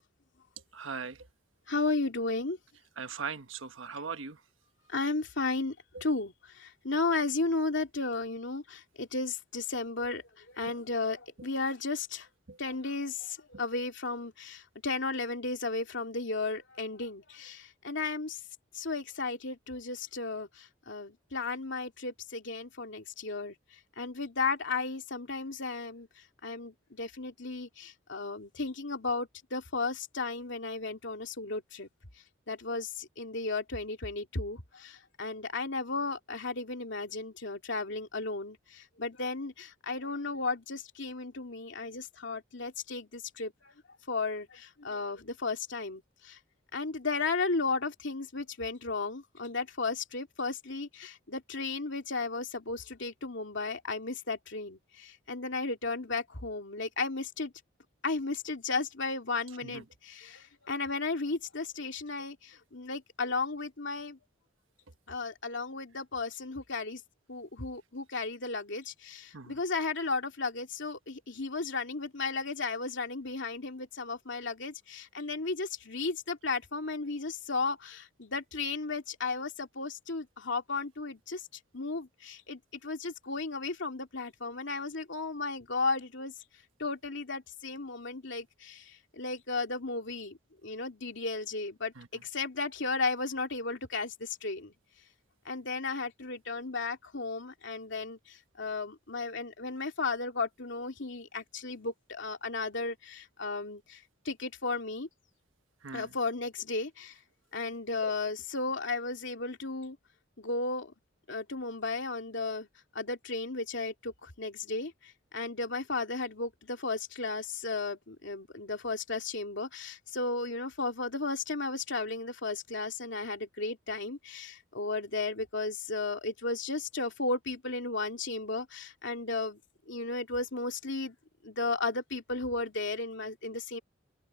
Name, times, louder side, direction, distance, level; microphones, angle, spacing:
voice 1, 0.7-1.3 3.0-4.4 5.9-6.0 12.5-12.6 59.6-59.8 69.3-69.6 92.0-92.1 105.8-106.1 108.0-108.1, right 5 dB, 85° right, 1.3 m, -40 dB
voice 2, 1.7-2.6 4.9-5.7 6.0-12.3 12.6-18.4 18.7-23.5 24.0-26.1 26.4-31.9 32.5-43.7 44.1-46.4 46.7-57.5 58.0-64.2 65.1-67.0 67.3-81.4 81.7-86.3 86.8-94.7 95.4-104.0 104.2-105.1 105.9-107.1 107.5-110.0 110.4-110.9 111.3-112.7 112.9-129.6 129.9-131.1 131.4-133.8, left 3 dB, 65° left, 3.0 m, -34 dB
head